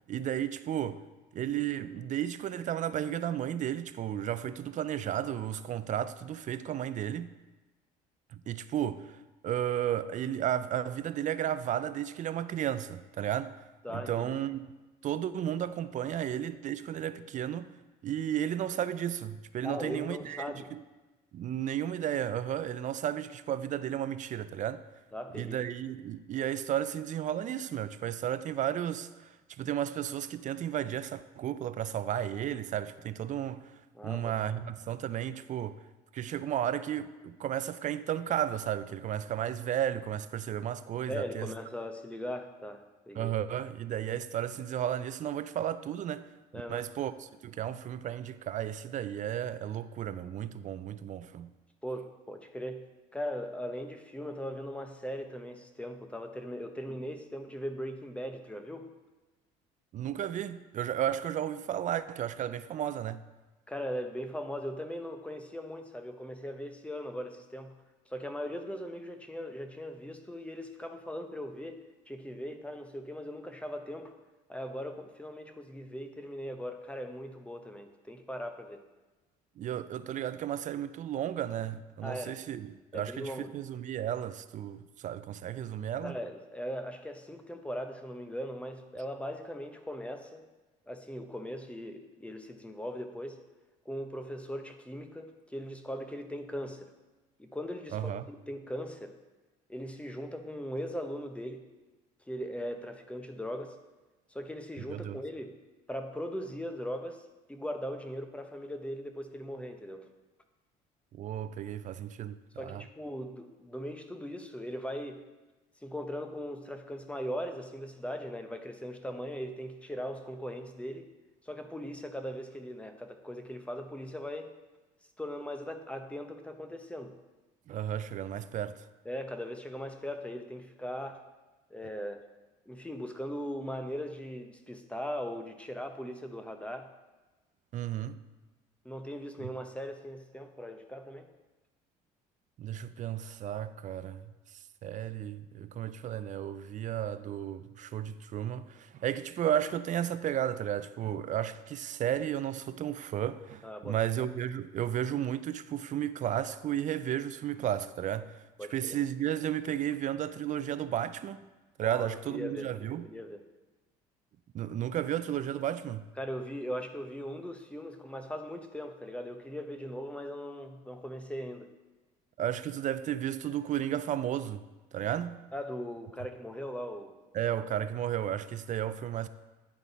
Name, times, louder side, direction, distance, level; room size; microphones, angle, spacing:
voice 1, 0.1-1.0 1.3-7.3 8.3-9.2 9.4-13.5 13.9-14.6 15.0-17.7 18.0-20.4 20.7-20.8 21.3-24.8 25.3-33.7 34.0-35.8 36.1-41.5 43.2-46.3 46.7-51.5 59.9-63.2 79.6-86.2 97.9-98.2 104.9-105.2 111.1-112.8 127.7-128.9 137.7-138.2 139.4-139.5 142.6-144.3 144.8-158.4 158.7-161.5 161.8-163.1 164.5-166.0 172.4-174.6 174.9-175.4 177.3-179.3, right 10 dB, 45° right, 0.4 m, -33 dB
voice 2, 13.8-14.3 19.6-20.7 25.1-25.7 33.9-34.4 41.1-43.3 46.5-46.9 51.8-52.9 53.1-58.9 63.7-71.8 72.1-74.1 74.5-78.8 82.0-82.4 82.9-83.5 86.0-90.4 90.9-93.4 93.8-96.9 97.4-99.1 99.7-101.6 102.3-103.8 104.3-105.6 105.9-110.1 112.6-115.2 115.8-121.1 121.4-124.5 125.2-127.2 129.0-131.2 131.7-132.2 132.7-136.9 138.8-141.3 153.6-154.0 158.6-159.0 161.8-162.7 163.0-163.4 166.2-171.7 175.5-177.2, equal, 5° left, 0.8 m, -39 dB
9.8 x 3.7 x 4.1 m
hypercardioid pair, 70°, 18 cm